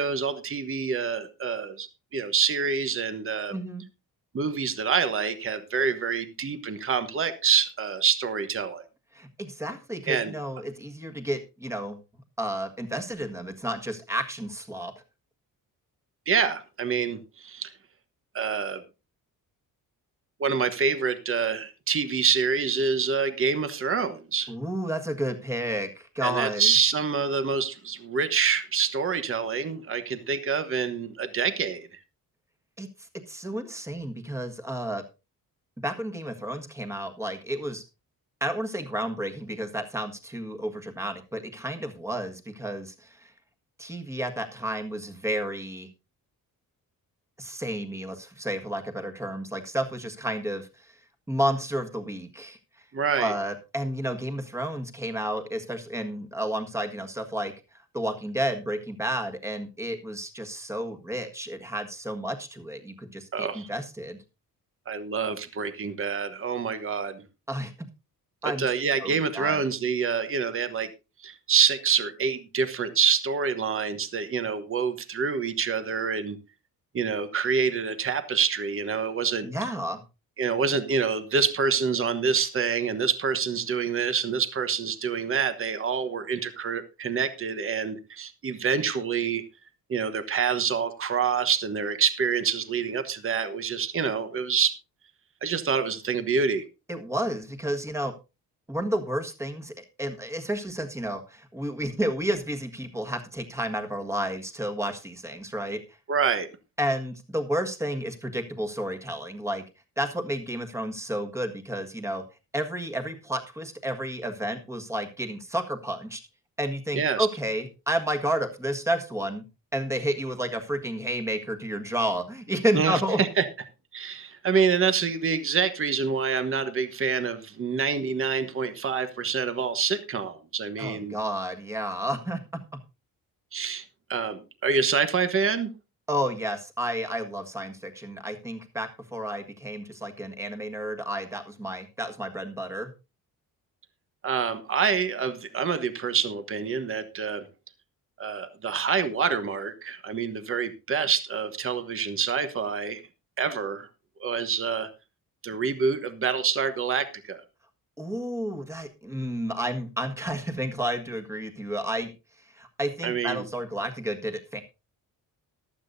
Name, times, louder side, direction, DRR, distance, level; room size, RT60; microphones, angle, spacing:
voice 1, 0.0-3.5 4.3-8.8 10.1-10.3 16.3-17.7 18.3-18.8 20.4-24.5 26.2-32.0 52.9-53.3 63.3-63.7 64.9-67.2 68.4-70.9 71.2-76.4 76.9-79.5 80.4-89.4 89.9-94.8 95.4-96.6 106.1-106.5 116.9-117.3 122.7-123.4 123.9-131.2 133.5-133.8 134.1-135.7 144.2-147.5 148.2-153.0 153.4-153.9 154.2-154.9 155.4-157.4 163.0-163.4, right 6 dB, 35° right, 10 dB, 1.2 m, -26 dB
voice 2, 3.5-3.8 9.1-12.0 12.4-14.9 24.5-26.7 32.8-35.0 35.8-37.8 38.4-43.3 43.8-45.9 47.4-51.0 51.3-52.6 53.2-57.5 57.9-64.2 67.5-67.7 68.4-68.7 69.0-69.6 79.4-80.0 96.9-98.1 98.7-105.8 106.8-109.6 110.0-112.2 112.5-116.2 116.6-119.4 119.7-123.2 130.8-132.4 136.1-142.9 158.0-162.1 162.5-164.6, right 1 dB, 10° right, 6 dB, 1.6 m, -31 dB
15.0 x 12.0 x 2.7 m, 0.28 s
cardioid pair, 130°, 36 cm